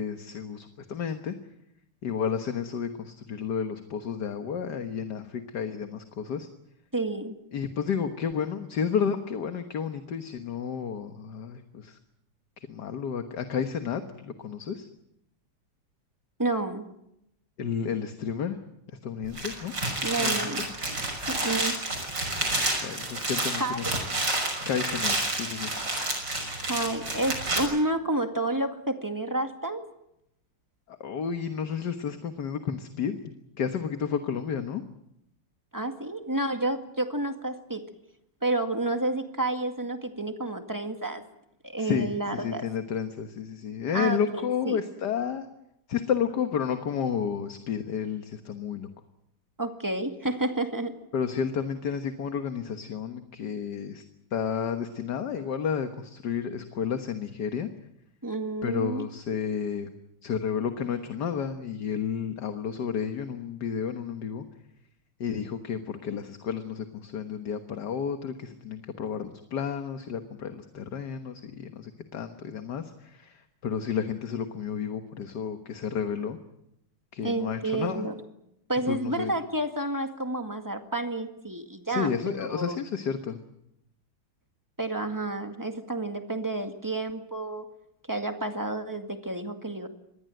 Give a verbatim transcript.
según supuestamente. Igual hacen eso de construir lo de los pozos de agua ahí en África y demás cosas. Sí, Y pues digo, qué bueno, si es verdad, qué bueno y qué bonito, y si no, ay, pues qué malo. Ac- Acá hay Senat, ¿lo conoces? no, El, el streamer estadounidense, ¿no? no, no. Mm, mm. Ay, pues que él también tiene Kai, Kai Cenat, sí, sí, sí. Kai, es uno como todo loco que tiene rastas. Uy, no sé si lo estás confundiendo con Speed, que hace poquito fue a Colombia, ¿no? Ah, sí. No, yo, yo conozco a Speed, pero no sé si Kai es uno que tiene como trenzas eh, Sí, sí, sí, largas. tiene trenzas, sí, sí, sí. Eh, Ah, ok, loco, sí. está. Sí está loco, pero no como Speed, él sí está muy loco. Ok. Pero sí, él también tiene así como una organización que está destinada igual a construir escuelas en Nigeria, pero Mm, se, se reveló que no ha hecho nada y él habló sobre ello en un video, en un en vivo, y dijo que porque las escuelas no se construyen de un día para otro y que se tienen que aprobar los planos y la compra de los terrenos y no sé qué tanto y demás, pero sí la gente se lo comió vivo, por eso que se reveló que no ha hecho nada entiendo. y Pues pues es no sé. verdad que eso no es como amasar panes y, y Sí, ya, eso, o sea, sí, pero eso es cierto. Pero ajá, eso también depende del tiempo que haya pasado desde que dijo que lo iba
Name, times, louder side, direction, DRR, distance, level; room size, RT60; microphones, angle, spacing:
voice 1, 0.0-1.3 2.0-6.5 7.5-12.0 12.6-14.9 17.6-18.6 19.0-19.7 20.2-20.6 22.4-23.8 24.6-25.7 30.9-33.2 33.6-34.8 41.8-45.5 45.9-48.9 51.1-54.0 54.3-57.7 58.6-59.9 60.2-64.4 65.2-76.4 77.1-78.1 78.9-79.3 81.9-83.4, left 7 dB, 55° left, 7 dB, 1.8 m, -31 dB
voice 2, 6.9-7.4 16.4-16.9 20.0-20.6 21.3-21.8 23.5-23.8 26.6-29.8 35.7-37.9 38.4-41.2 41.6-42.7 43.9-44.8 49.6-50.9 58.2-59.1 77.2-78.1 78.7-82.8 84.8-87.7 88.1-89.9, right 2 dB, 10° right, 6 dB, 1.8 m, -30 dB
sound 1, 19.2-27.6, right 2 dB, 60° right, 6.5 m, -29 dB
26.0 x 20.5 x 7.8 m, 0.80 s
omnidirectional pair, 2.2 m